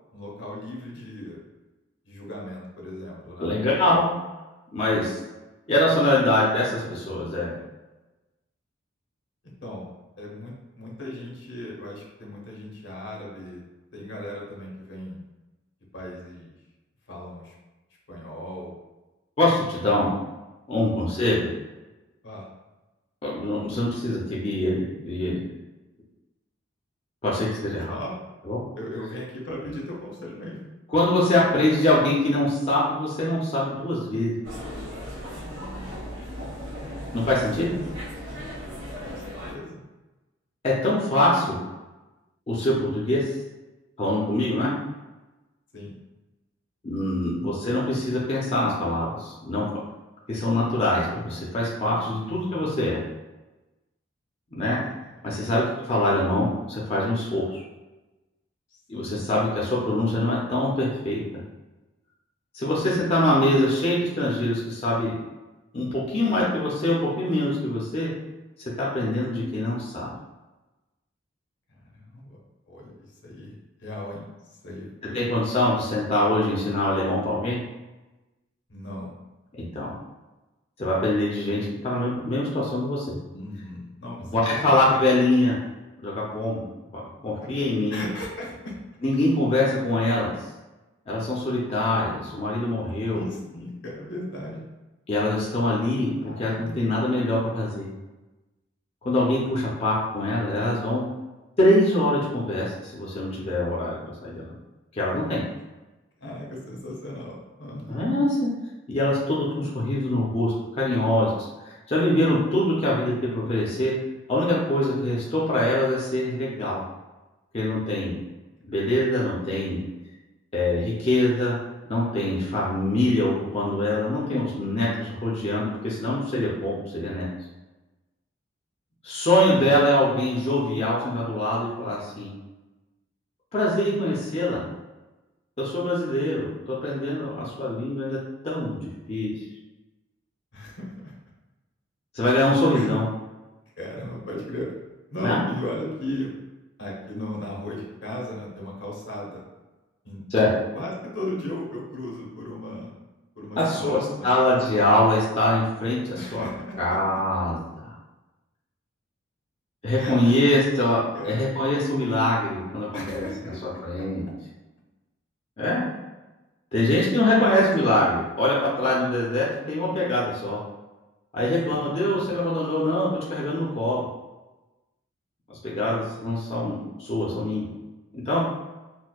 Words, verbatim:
Um local livre de de julgamento, por exemplo, né. Legal, mas e a nacionalidade dessas pessoas? É Então, é mui muita gente eu acho que tem muita gente árabe, tem galera também que vem de países que falam es espanhol. Posso te dar um um conselho? Fala. Hã, não você não precisa seguir ele ele. Pode ser que esteja errado, Não, tá bom? eu eu vim aqui pra pedir teu conselho mesmo. Quando você aprende de alguém que não sabe, você não sabe duas vezes. Não faz sentido? Com certeza. É tão fácil o seu português, falando comigo, né? Sim. Hum, você não precisa pensar nas palavras, não fa porque são naturais pra você, faz parte de tudo que você é. Né, mas você sabe que falar alemão, você faz um esforço. E você sabe que a sua pronúncia não é tão perfeita. Se você sentar numa mesa cheia de estrangeiros que sabe um pouquinho mais que você, um pouquinho menos que você, você tá aprendendo de quem não sabe. Caramba, olha, isso aí, real, hein. Isso aí Você foi tem condição de sentar hoje e ensinar o alemão pra alguém? Não. Então, você vai aprender de gente que tá na me mesma situação que você. Uhum. Não, mas Pode é falar com velhinha, jogar pombo, confia em mim. Ninguém conversa com elas, elas são solitárias, o marido morreu. Sim, cara, é verdade. E elas estão ali, porque elas não têm nada melhor pra fazer. Quando alguém puxa papo com elas, elas vão três horas de conversa, se você não tiver horário pra sair dela, que ela não tem. Caraca, sensacional. Aham. Nossa, e elas todas com um sorriso no rosto, carinhosas, já viveram tudo o que a vida tem pra oferecer, a única coisa que restou pra elas é ser legal, porque não tem beleza, não tem, eh, riqueza, não tem família ocupando ela, não tem os netos rodeando, porque senão não seria pombo, seria netos. Sonho dela é alguém jovial sentar do lado e falar assim: "Prazer em conhecê-la, eu sou brasileiro, tô aprendendo a sua língua, ela é tão difícil". Você vai ganhar um sorrisão. Caramba, pode crer. Não, Né? e olha que aqui no na rua de casa, né, tem uma calçada. Então, Certo. quase que todo dia eu eu cruzo por uma por uma A sua senhora, né. sala de aula está em frente à sua casa. Reconheça Cara. reconheça o milagre quando acontece na sua frente. É. Tem gente que não reconhece o milagre, olha pra trás no deserto e tem uma pegada só. Aí reclama: "Deus, você me abandonou". "Não, tô te carregando no colo". As pegadas não são suas, são minha. Então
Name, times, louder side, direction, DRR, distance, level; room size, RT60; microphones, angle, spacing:
voice 1, 0.1-1.4 2.0-3.5 4.9-5.1 9.4-9.9 10.2-13.6 13.9-15.2 15.9-16.6 17.1-17.5 18.1-18.7 20.0-20.1 20.7-20.9 22.2-22.5 27.7-28.3 28.8-30.7 35.3-36.0 36.3-36.6 36.8-37.1 39.0-39.8 45.7-46.0 52.0-52.7 54.7-55.0 58.9-59.3 62.9-63.1 71.7-72.4 72.7-73.5 73.8-74.3 74.6-75.3 78.7-79.1 83.3-84.7 87.5-88.8 93.1-94.7 96.2-96.9 106.2-108.1 118.8-118.9 129.5-129.8 140.5-141.2 142.7-142.9 143.8-144.7 145.1-146.3 146.8-149.4 150.0-152.9 153.3-155.0 156.2-157.0 160.0-160.4 161.1-161.8 162.9-163.6 166.8-167.1 167.3-167.7 171.7-172.3 175.7-176.3 178.4-178.5, left 1 dB, 70° left, -2 dB, 0.8 m, -37 dB
voice 2, 3.4-4.1 4.7-5.1 5.7-7.6 19.4-20.1 20.7-21.5 23.2-25.4 27.2-27.9 28.4-28.6 30.9-34.4 37.1-37.8 40.6-41.6 42.5-43.3 44.0-44.7 46.8-49.6 50.3-53.0 54.5-54.8 55.2-57.6 58.9-61.2 62.5-65.1 65.7-68.1 68.6-70.1 75.1-77.6 79.7-79.9 80.8-83.1 84.3-85.5 86.0-86.6 86.9-88.0 89.0-90.3 91.1-93.3 95.1-96.1 96.4-97.9 99.0-101.0 101.6-104.5 104.9-105.4 107.9-108.5 108.9-111.3 111.7-113.9 114.3-116.8 117.5-118.1 118.6-119.8 120.5-121.5 121.9-127.3 129.0-132.3 133.5-134.6 135.6-138.2 138.4-139.3 142.1-143.0 145.2-145.4 150.3-150.5 153.6-156.4 156.8-157.9 159.8-161.0 161.2-163.2 163.8-164.3 165.6-165.9 166.7-170.6 171.3-174.0 175.5-177.7 178.1-178.4, left 1 dB, 35° left, -6 dB, 0.5 m, -24 dB
sound 1, 34.4-39.5, equal, 85° right, 1.5 m, -37 dB
4.3 x 2.0 x 2.3 m, 1.1 s
head